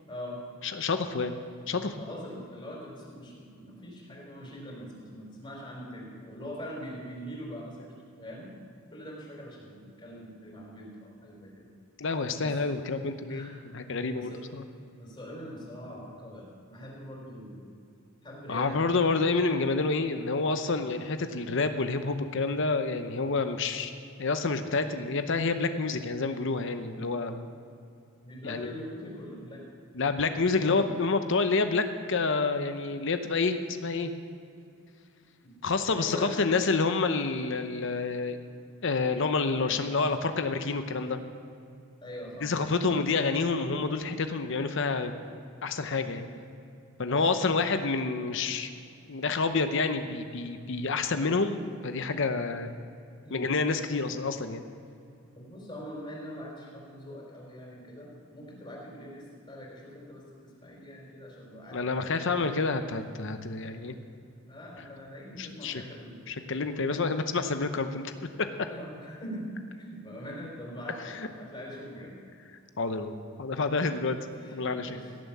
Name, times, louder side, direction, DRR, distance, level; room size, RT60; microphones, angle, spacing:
voice 1, 0.1-0.4 2.0-7.9 8.2-8.5 8.9-11.7 12.4-12.5 13.3-13.5 14.1-14.4 15.0-17.7 18.2-18.8 28.2-29.6 30.5-31.0 35.4-35.5 35.9-36.3 39.5-39.8 42.0-43.0 46.1-46.3 47.1-47.4 53.2-53.5 55.3-62.3 63.6-63.8 64.5-66.2 66.7-67.1 68.7-69.5 69.7-72.1 74.4-74.6 74.8-75.2, equal, 25° left, -3 dB, 4.0 m, -43 dB
voice 2, 0.6-1.4 1.7-2.0 12.0-14.6 18.5-23.9 24.2-27.5 28.4-28.7 29.9-34.1 35.6-38.4 38.8-41.2 42.4-45.1 45.6-46.2 47.0-48.7 49.1-52.7 53.3-54.6 61.7-63.9 65.4-65.8 66.3-68.1 72.8-73.1 73.4-74.2 74.5-75.0, left 4 dB, 60° left, 8 dB, 0.8 m, -28 dB
16.5 x 7.4 x 7.2 m, 2.5 s
head